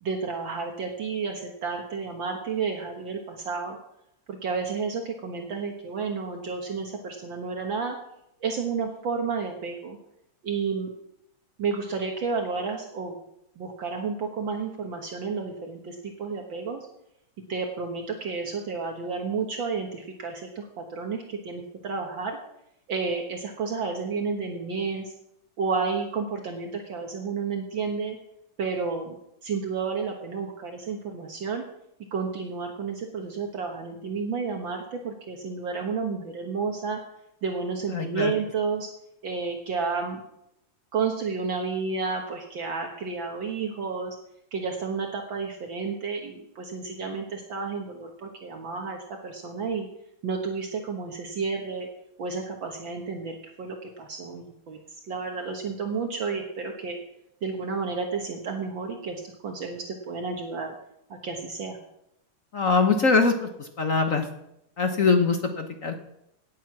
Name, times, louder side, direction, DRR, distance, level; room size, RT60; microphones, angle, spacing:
voice 1, 0.0-3.8 4.3-8.0 8.4-10.0 10.4-10.9 11.6-13.2 13.6-16.9 17.5-22.4 22.9-25.1 25.6-28.2 28.6-29.2 29.4-31.6 32.1-37.0 37.4-38.9 39.2-40.2 40.9-44.2 44.5-49.9 50.2-51.9 52.2-57.0 57.4-60.7 61.2-61.8, right 5 dB, 65° right, 2 dB, 2.0 m, -31 dB
voice 2, 37.9-38.3 62.5-64.2 64.8-66.0, left 4 dB, 45° left, 6 dB, 1.2 m, -23 dB
18.0 x 7.6 x 6.0 m, 0.79 s
omnidirectional pair, 2.4 m